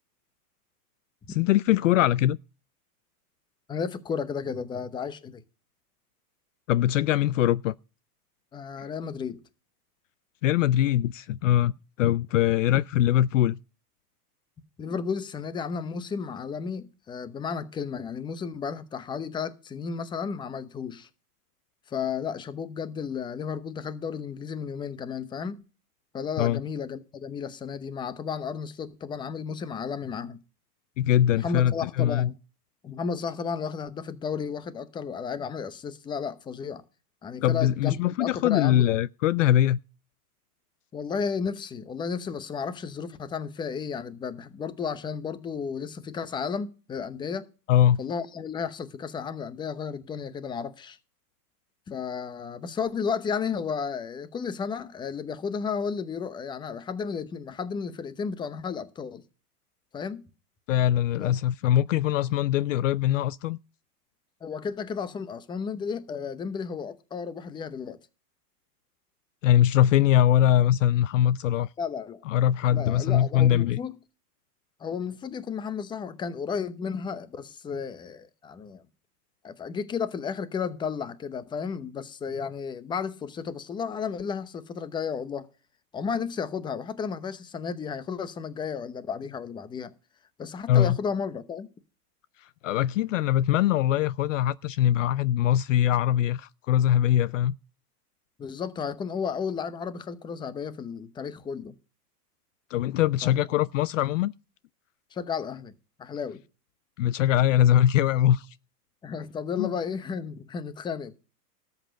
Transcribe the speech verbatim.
بس انت ليك في الكوره على كده؟ انا ليا في الكوره كده كده، ده ده عايش ايدي. طب بتشجع مين في اوروبا؟ آه، ريال مدريد. ريال مدريد. اه طب آه، ايه رايك في ليفربول؟ ليفربول السنه دي عامله موسم عالمي، آه بمعنى الكلمه، يعني الموسم بقالها بتاع حوالي ثلاث سنين مثلا ما عملتهوش. فلا شابوه بجد، ال- ليفربول دخل الدوري الانجليزي من يومين كمان، فاهم؟ فلا لا اه جميله جميله جميله السنه دي، مع طبعا ارن سلوت طبعا عامل موسم عالمي معاهم. جدا محمد فعلا صلاح اتفق معاك. طبعا. محمد صلاح طبعا واخد هداف الدوري، واخد اكتر لعيب عامل اسيست، لا لا فظيع. يعني طب فرقه مش جنب المفروض اقوى ياخد فرقه عنده. الكرة الذهبية؟ والله نفسي والله نفسي، بس ما اعرفش الظروف هتعمل فيها ايه، يعني ب- ب- برضو عشان برضو لسه في كاس عالم للانديه. اه فالله اعلم اللي هيحصل في كاس العالم للانديه، غير الدنيا كده ما اعرفش. ف بس هو دلوقتي يعني هو كل سنه اللي بياخدها هو اللي بيروح، يعني حد من الاثنين، حد من الفرقتين بتوع نهائي الابطال، فاهم؟ فعلا هو للأسف ممكن يكون عثمان ديمبلي قريب منها أصلا. هو كده كده عثمان عثمان ديمبلي، آه، ديمبلي هو اقرب واحد ليها دلوقتي. يعني مش رافينيا ولا مثلا محمد صلاح؟ لا لا لا. أقرب حد لا مثلا لا، ممكن يكون هو ديمبلي. المفروض هو المفروض يكون محمد صلاح كان قريب منها، بس آه، يعني جه كده في الاخر كده اتدلع كده، فاهم؟ بس يعني بعد فرصته، بس الله اعلم ايه اللي هيحصل الفتره الجايه والله. عمري نفسي ياخدها، وحتى لو ما خدهاش السنه دي هياخدها السنه الجايه ولا بعديها ولا بعديها، بس حتى لو اه ياخدها مره، فاهم؟ أكيد أنا بتمنى والله ياخدها حتى عشان يبقى واحد مصري عربي ياخد كرة ذهبية، فاهم؟ بالظبط، هيكون هو اول لاعب عربي خد كره ذهبيه في التاريخ كله. طب أنت بتشجع كرة في مصر عموما؟ فشجع الاهلي اهلاوي. بتشجع الأهلي؟ أنا زملكاوي عموما. طب يلا بقى ايه، نتخانق.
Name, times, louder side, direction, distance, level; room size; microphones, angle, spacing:
voice 1, 1.3-2.4 6.7-7.7 8.8-8.9 10.4-11.7 12.0-13.6 26.4-26.6 31.0-32.3 37.4-39.8 47.7-48.0 60.7-63.6 69.4-71.7 72.3-73.8 90.7-91.0 92.6-97.5 102.7-104.3 107.0-108.5 109.6-109.7, left 11 dB, 55° left, 0.5 m, -22 dB
voice 2, 3.7-5.4 8.5-9.4 14.8-21.1 21.9-25.6 26.1-30.4 31.3-32.4 32.8-36.8 37.2-39.0 40.9-47.5 48.0-51.0 51.9-59.2 59.9-60.2 61.2-61.3 64.4-68.0 71.8-72.2 72.7-74.0 74.8-78.8 79.4-85.5 85.9-89.9 90.4-91.7 98.4-101.7 103.2-103.3 105.1-105.7 106.0-106.4 109.0-111.1, left 6 dB, 10° left, 0.8 m, -33 dB
13.0 x 8.0 x 5.1 m
hypercardioid pair, 145°, 47 cm